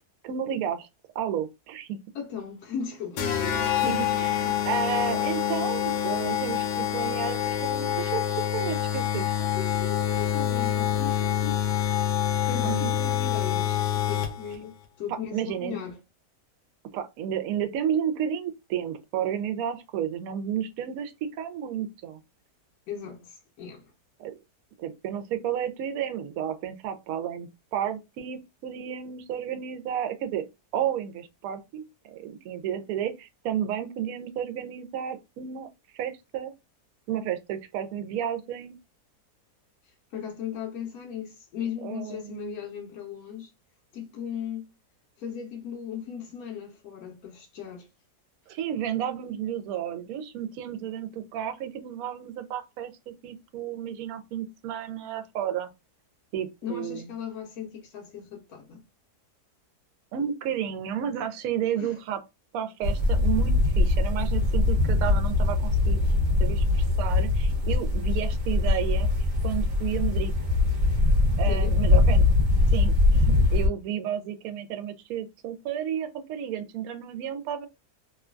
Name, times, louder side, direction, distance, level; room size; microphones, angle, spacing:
voice 1, 0.2-0.9 1.1-2.0 3.8-9.3 12.6-13.0 15.3-15.8 16.9-21.1 21.4-22.2 24.2-24.4 24.8-30.4 30.7-35.7 35.9-36.5 37.1-38.8 41.8-42.5 48.5-55.7 56.3-57.1 60.1-62.2 62.5-66.0 66.4-69.1 69.4-70.3 71.4-72.3 72.7-77.7, right 9 dB, 70° right, 0.9 m, -32 dB
voice 2, 2.1-3.6 9.4-11.6 12.5-16.0 22.9-23.9 39.8-43.5 43.9-44.7 45.2-47.9 56.6-58.8 61.8-62.0 71.4-71.8, left 8 dB, 70° left, 1.1 m, -37 dB
sound 1, 3.2-14.6, left 10 dB, 90° left, 1.3 m, -26 dB
sound 2, 62.8-73.7, left 2 dB, 45° right, 0.8 m, -22 dB
3.0 x 2.2 x 2.4 m
omnidirectional pair, 1.8 m